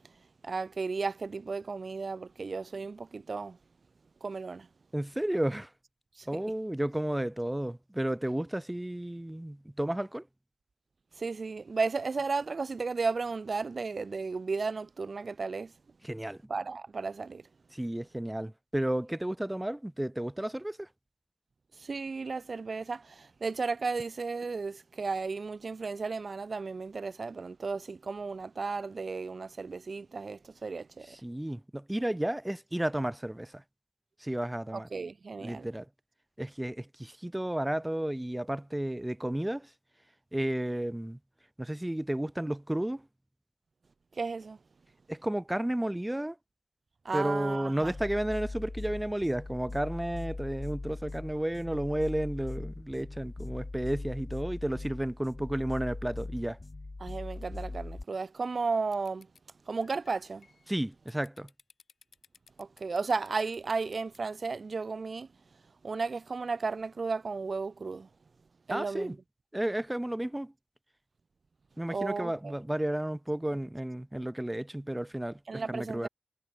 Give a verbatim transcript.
uh, querías qué tipo de comida, porque yo soy un poquito comelona. ¿En serio? Sí. Oh, yo como de todo. ¿Pero te gusta si tomas alcohol? Sí, sí. Esa, esa era otra cosita que te iba a preguntar de, de vida nocturna, ¿qué tal es? Genial. Para, para salir. Sí, es genial. ¿Pero qué te gusta tomar? ¿Te, te gusta la cerveza? Sí, la cerveza. De hecho, ahora que dices que hay mucha influencia alemana, también me interesa de pronto así como una tarde, unas cervecitas, esto sería chévere. Sí. No, ir allá es ir a tomar cerveza. Si vas a tomar. Ok, genial. Literal. Es que exquisito, barato y aparte de comidas. eh, no sé si te gustan los crudos. ¿Qué es eso? Es como carne molida, pero no de Ah, esta que venden en el súper que ya viene molida. Es como carne, trae un trozo de carne bueno, lo muelen, lo- le echan como especias y todo y te lo sirven con un poco de limón en el plato y ya. ay, me encanta la carne cruda. Es como, como un carpaccio. Sí, exacto. Ok, o sea, hay, hay en Francia yo comí una que es como una carne cruda con huevo crudo. Es Ah, lo sí. mismo. Es, es como lo mismo. Me imagino que va- Ok. va- variarán un poco en, en- en lo que le echen, pero al final En es la carne cruda. presentación.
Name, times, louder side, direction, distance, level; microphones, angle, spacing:
voice 1, 0.4-3.6 4.2-4.7 6.2-6.3 11.2-15.7 16.5-17.4 21.8-31.2 34.7-35.7 44.1-44.6 47.0-47.9 57.0-59.3 59.7-60.5 62.6-65.3 65.8-68.1 68.7-69.2 71.9-72.5 75.5-76.1, right 4 dB, 60° right, 0.6 m, -34 dB
voice 2, 4.9-5.7 6.3-10.3 16.0-16.4 17.7-20.9 31.1-33.6 34.2-34.9 35.4-35.9 36.4-39.7 40.3-41.2 41.6-43.1 45.1-46.4 47.1-56.6 60.7-61.5 68.7-69.2 69.5-70.5 71.8-76.1, right 1 dB, 10° right, 0.4 m, -32 dB
sound 1, 47.8-58.0, left 2 dB, 35° left, 1.7 m, -40 dB
sound 2, 58.9-59.4 59.8-64.2, left 5 dB, 85° left, 4.3 m, -59 dB
wide cardioid pair, 100°, 0 cm